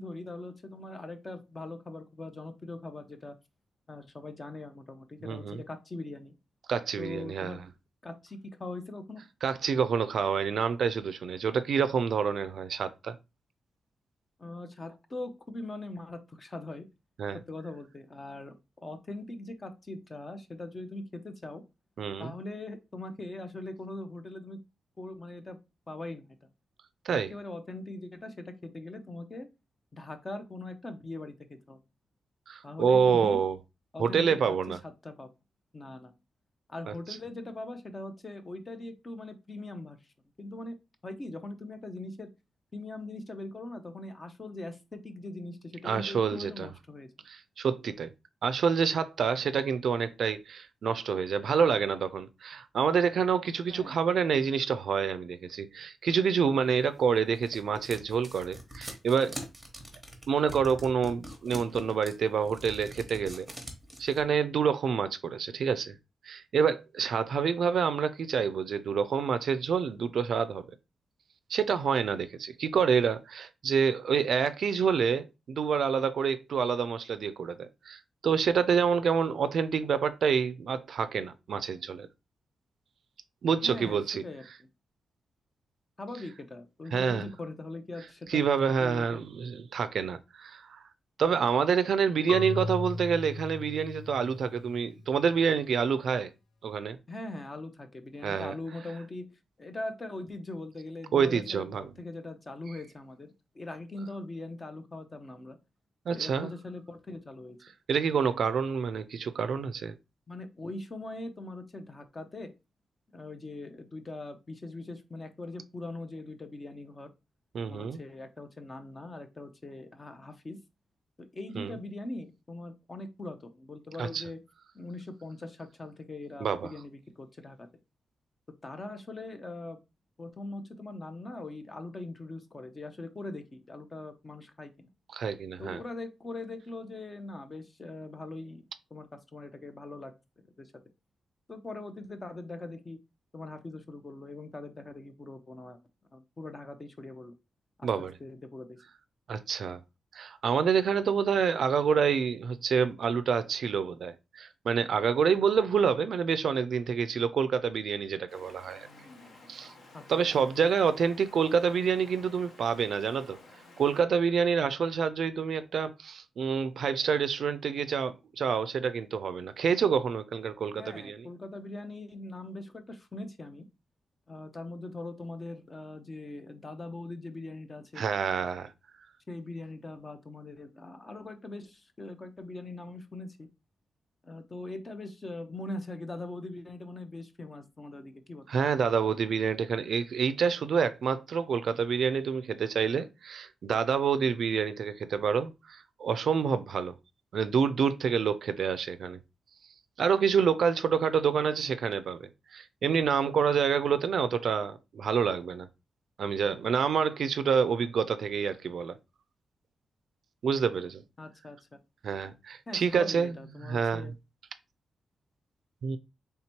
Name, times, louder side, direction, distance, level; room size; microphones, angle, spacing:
voice 1, 0.0-3.4 3.9-6.4 7.0-7.6 8.0-9.3 14.4-16.9 17.3-18.5 18.8-21.6 22.2-24.6 25.0-25.6 25.9-26.4 27.3-29.5 29.9-31.8 32.6-33.4 33.9-35.3 35.7-36.1 36.7-40.0 40.4-40.7 41.0-42.3 42.7-47.1 53.7-54.0 83.6-84.7 86.0-88.5 88.8-89.2 97.1-99.3 99.6-105.6 106.1-107.6 110.3-112.5 113.1-117.1 117.7-120.6 121.2-124.4 124.7-127.7 128.6-129.8 130.2-134.9 135.6-140.1 140.6-140.7 141.5-143.0 143.3-145.8 146.1-147.4 147.8-147.9 148.2-148.8 159.9-160.3 170.8-173.7 174.3-178.0 179.3-183.5 184.2-188.4 201.4-201.6 211.2-211.6 212.7-214.1, left 2 dB, 25° left, 0.6 m, -41 dB
voice 2, 5.2-5.6 6.7-7.6 9.4-13.2 17.2-17.4 22.0-22.3 27.1-27.3 32.5-33.5 34.0-34.8 36.9-37.0 45.8-46.7 47.3-48.1 48.4-59.4 60.3-63.5 64.0-65.9 66.3-70.6 71.5-82.1 83.4-84.2 86.9-87.3 88.3-90.8 91.2-96.3 96.6-97.0 98.2-98.5 101.1-101.9 106.1-106.5 107.9-110.0 117.5-118.0 121.6-121.7 124.0-124.2 126.4-126.7 135.1-135.8 147.8-148.1 149.3-149.8 150.1-158.9 159.5-159.7 160.1-163.4 163.8-171.3 178.0-178.7 188.5-196.9 197.3-199.2 200.0-202.2 202.5-205.7 206.2-209.0 210.4-211.0 212.0-213.3 213.6-214.1 215.8-216.0, right 6 dB, 65° right, 0.4 m, -27 dB
sound 1, 57.0-64.2, equal, ahead, 1.0 m, -43 dB
Marimba xylophone / Wood, 92.3-95.1, left 3 dB, 75° left, 0.5 m, -37 dB
Stream, 158.3-164.0, left 2 dB, 60° left, 1.1 m, -53 dB
3.4 x 2.8 x 4.4 m
wide cardioid pair, 130°, 0 cm